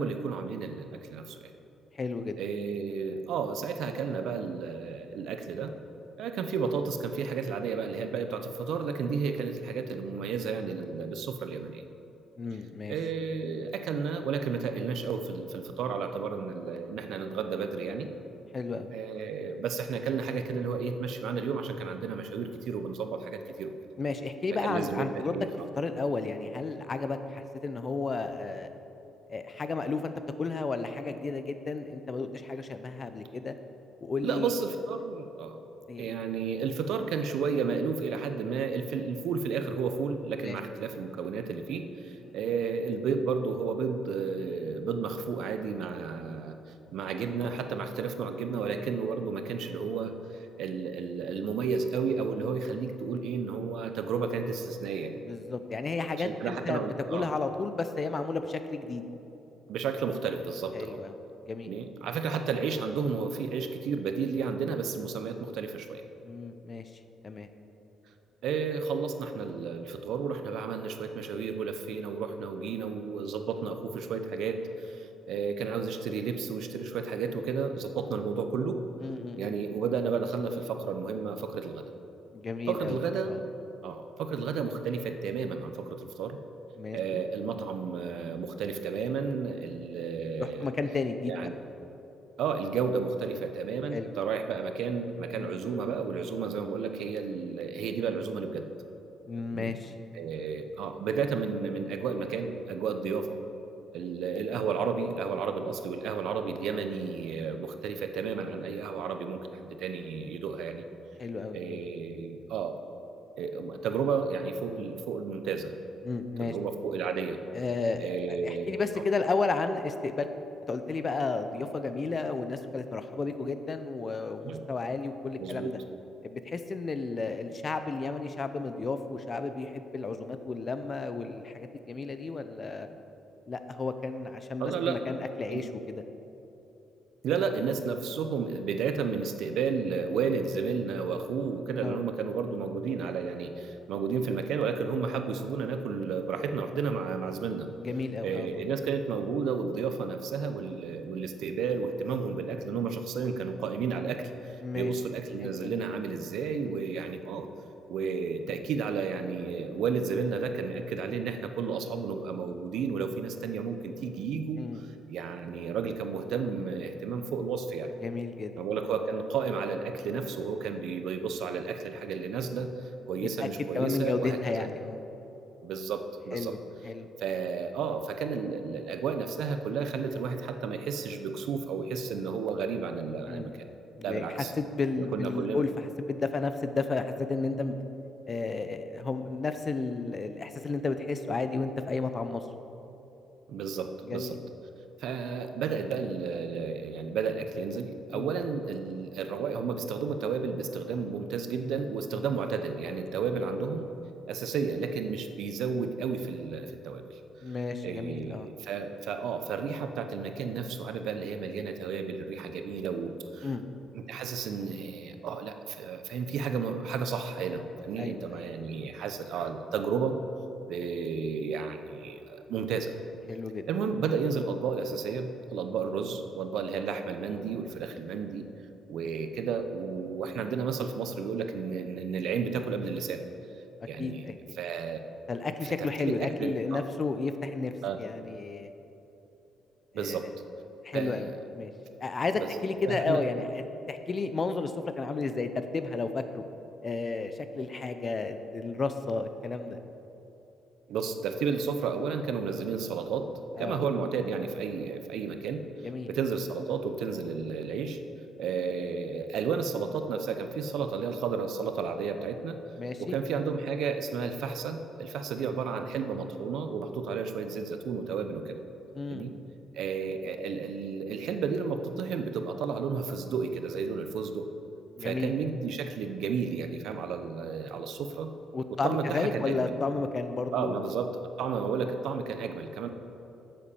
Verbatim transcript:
اللي يكونوا عاملين ال الأكل نفسه يعني. حلو جدًا. آآ آه، ساعتها أكلنا بقى ال الأكل ده، آآ كان في بطاطس، كان في الحاجات العادية بقى اللي هي الباقية بتاعة الفطار، لكن دي هي كانت الحاجات المميزة يعني لل للسفرة اليابانية. إمم، ماشي. آآ أكلنا ولكن ما تقلناش أوي في ال في الفطار على اعتبار إن ال إن إحنا هنتغدى بدري يعني. حلو أوي. آآ بس إحنا أكلنا حاجة كده اللي هو إيه، تمشّي معانا اليوم عشان كان عندنا مشاوير كتير وبنضبّط حاجات كتير وكده، ماشي، احكِ لي فكان بقى عن لازم عن نبقى قايلين تجربتك في الفطار الأول، يعني هل عجبك، حسّيت إن هو آآ آآ حاجة مألوفة أنت بتاكلها والّا حاجة جديدة جدًا أنت ما دُقتش حاجة شبهها قبل كده؟ وقُل لأ بُص لي الفطار آه، إيه؟ يعني الفطار كان شوية مألوف إلى حدٍ ما، الف الفول في الآخر هو فول، لكن مع ماشي. اختلاف المكونات اللي فيه، آآ البيض برضه هو بيض بيض مخفوق عادي مع مع جبنة، حتى مع اختلاف نوع الجبنة، ولكنه برضه ما كانش اللي هو ال ال المميز أوي أو اللي هو يخلّيك تقول إيه، إن هو تجربة كانت استثنائية يعني. بالضبط، يعني هي حاجات عشان كده أنت حتى أنا بتاكلها آه. على طول، بس هي معمولة بشكل جديد. بشكل مختلف، بالضبط حلو أوي، آه. جميل. فاهمني؟ على فكرة حتى العيش عندهم هو في عيش كتير بديل ليه عندنا، بس المسميات مختلفة شوية. إمم، ماشي، تمام. آآ خلّصنا إحنا ال الفطار ورُحنا بقى عملنا شوية مشاوير ولفّينا ورُحنا وجينا وضبّطنا أخوه في شوية حاجات، آآ كان عاوز يشتري لبس ويشتري شوية حاجات وكده، ضبّطنا الموضوع كُلّه، إمم، إمم، إمم. يعني وبدأنا بقى دخلنا في الفقرة المهمة، فقرة الغدا. جميل فقرة أوي، الغدا آه. آه، فقرة الغدا مختلفة تمامًا عن فقرة الفطار، ماشي. آآ المطعم مختلف تمامًا، ال رُحتوا مكان تاني جديد يعني بقى. آه، الجودة مختلفة تمامًا، حلو. أنت رايح بقى مكان مكان عزومة بقى والعزومة زي ما باقول لك هي ال هي دي بقى العزومة اللي بجد. فاهمني؟ ماشي. آآ آه، بدايةً من من أجواء المكان، أجواء الضيافة، ال القهوة العربي، القهوة العربي الأصلي والقهوة العربي اليمني مختلفة تمامًا عن أي قهوة عربي ممكن حد تاني يدوقها يعني. حلو أوي. آآ آه، آآ تجربة يعني فوق ال فوق الممتازة، إمم، ماشي. تجربة فوق العادية. آآ احكِ لي بس آآ كده الأول عن استقبال أنت قُلت لي بقى ضيافة جميلة والناس كانت مرحّبة بيكم جدًا و إمم، ومستوى عالي وكل الكلام ده، مضبوط. بتحس إن ال الشعب اليمني شعب مضياف وشعب بيحب العزومات واللمة والحاجات الجميلة دي والّا لأ، هو كان عشان آه، بس لا، المكان لأ. أكل عيش وكده؟ لا، لأ، الناس نَفْسهم بدايةً من استقبال والد زميلنا وأخوه وكده، لإن آه. هم كانوا برضه موجودين على يعني موجودين في المكان، ولكن هم حبّوا يسيبونا ناكل براحتنا لوحدنا مع مع زميلنا. جميل أوي، آه. آآ الناس كانت موجودة والضيافة نَفْسها وال والاستقبال واهتمامهم بالأكل، لإن هم شخصيًا كانوا قائمين على الأكل، بيبُصّوا ماشي، الأكل اللي حلو. نازل لنا عامل إزاي، ويعني آه، وتأكيد على يعني والد زميلنا ده كان مأكد عليه إن إحنا كل أصحابه نبقى موجودين، ولو في ناس تانية ممكن تيجي ييجوا، إمم. يعني راجل كان مهتم اهتمام فوق الوصف يعني. جميل أنا جدًا. باقول لك هو كان قائم على الأكل نَفْسه، وهو كان بي بيبُص على الأكل الحاجة اللي نازلة كويسة مش متأكد كمان من كويسة جودتها وهكذا. يعني، آه. بالضبط، حلو، بالضبط. حلو. ف آه، فكان ال ال الأجواء نَفْسها كُلّها خلّت الواحد حتى ما يحسّش بكسوف أو يحس إن هو غريب عن ال عن إمم. المكان، لأ ب بالعكس، حسّيت إحنا بال كُنّا كُلّنا بالأُلفة، حسّيت بالدفى نَفْس الدفى، حسّيت إن أنت م آآ هم نَفْس ال الإحساس اللي أنت بتحسّه عادي وأنت في أي مطعم مصري. بالضبط، جميل. بالضبط. فبدأت بقى ال ال يعني بدأ الأكل ينزل، أولًا ال الروائح هم بيستخدموا التوابل باستخدام ممتاز جدًا واستخدام معتدل، يعني التوابل عندهم أساسية، لكن مش بيزوّد أوي في ال في التوابل. ماشي، جميل، آه. آآ ف فآه، فالريحة بتاعة المكان نَفْسه عارف بقى اللي هي مليانة توابل، الريحة جميلة و إمم. أنت حاسس إن آه، لأ، ف فاهم في حاجة م حاجة صح هنا، فاهمني؟ أنت أيوه، ما أيوه. يعني حاسس آه، التجربة آآ يعني ممتازة. حلو جدًا. المهم بدأ ينزل الأطباق الأساسية، الأطباق الرز وأطباق اللي هي اللحمة المندي والفراخ المندي وكده، وإحنا عندنا مثل في مصر بيقول لك إن إن إن العين بتاكل قبل اللسان، أكيد، يعني ف أكيد. فالأكل شكله فترتيب حلو، الأكل الأكل آه، نَفْسه يفتح النِفس، آه. يعني آآ بالضبط. ف حلو أوي، ماشي. أ عايزك بس، تحكي لي كده آه، فإحنا يعني تحكي لي منظر السفرة كان عامل إزاي، ترتيبها لو فاكره، آآ شكل الحاجة، الرصة، الكلام ده؟ بُص، ترتيب السفرة أولًا كانوا منزّلين السلطات كما آه. هو المعتاد يعني في أي في أي مكان، جميل. بتنزل السلطات وبتنزل ال العيش، آآ ألوان السلطات نفسها كان في السلطة اللي هي الخضرا السلطة العادية بتاعتنا، ماشي. وكان في عندهم حاجة اسمها الفحسة، الفحسة دي عبارة عن حلبة مطحونة ومحطوط عليها شوية زيت زيتون وتوابل وكده، إمم. فاهمني؟ آآ ال ال الحلبة دي لمّا بتطحن بتبقى طالعة لونها فستقي كده زي لون الفستق، فكان جميل. مدّي شكل جميل يعني فاهم على ال على السفرة، والطعم والطعم بتاعها كذلك كان والّا أجمل. الطعم كان آه، ما برضه بالضبط، الطعم باقول لك الطعم كان أجمل كمان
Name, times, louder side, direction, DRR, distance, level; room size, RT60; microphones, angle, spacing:
voice 1, 0.0-1.5 2.4-5.7 6.2-11.8 12.9-18.1 18.9-23.7 24.6-25.5 34.2-35.6 36.0-46.5 46.9-55.2 56.2-57.3 59.7-61.0 61.6-66.0 68.4-78.8 79.4-81.8 82.7-83.3 83.8-86.4 86.9-90.7 91.3-91.5 92.4-98.6 99.5-99.7 100.1-103.4 103.9-110.8 111.5-112.8 113.4-115.7 116.4-117.4 118.0-118.7 124.4-124.6 125.4-125.7 134.6-135.0 135.5-135.7 137.2-147.7 148.2-157.5 157.9-167.9 168.6-174.7 175.6-176.5 177.2-183.5 184.0-184.5 185.0-185.6 193.5-194.4 195.0-203.9 204.3-207.2 207.5-207.6 207.8-213.5 213.9-220.2 220.7-222.9 223.7-228.4 228.9-233.2 233.9-234.3 234.5-235.0 235.8-236.8 237.8-238.0 239.9-240.3 240.9-241.3 242.4-242.5 242.8-243.2 250.9-253.3 253.6-255.6 256.1-258.0 258.4-262.6 263.0-268.6 269.1-269.3 269.7-274.5 275.0-278.3 278.7-279.7 280.5-282.9, right 5 dB, 80° right, 8 dB, 0.6 m, -32 dB
voice 2, 2.0-2.4 12.4-12.9 18.5-18.9 24.0-25.3 25.8-28.7 29.3-33.6 34.0-34.5 35.9-36.1 40.4-40.6 55.2-56.8 57.1-59.1 60.7-61.1 61.5-61.7 66.2-66.8 67.2-67.5 79.0-79.6 82.3-83.0 83.3-83.4 86.8-87.2 90.4-91.5 93.9-94.1 95.3-95.7 99.3-99.9 111.2-111.8 116.0-116.5 117.5-120.3 120.7-125.8 126.2-132.9 133.5-135.7 141.8-142.0 147.8-148.5 154.6-154.9 155.4-155.8 156.6-156.8 164.6-164.8 168.0-168.5 173.4-173.5 173.7-175.0 176.3-176.6 176.8-177.1 183.3-183.5 184.0-185.7 186.0-187.7 188.3-192.4 194.1-194.3 198.1-198.3 202.1-202.2 207.4-208.5 213.4-213.6 218.0-218.4 223.3-223.7 234.0-234.6 235.3-237.7 238.0-238.7 240.0-240.2 240.8-241.3 241.5-241.7 242.0-243.6 243.9-246.4 246.8-249.8 253.6-253.8 255.8-256.1 262.8-263.2 268.9-269.3 275.0-275.3 278.5-280.9, left 4 dB, 40° left, 9 dB, 0.6 m, -33 dB
7.6 x 6.7 x 7.0 m, 3.0 s
cardioid pair, 90°, 0 cm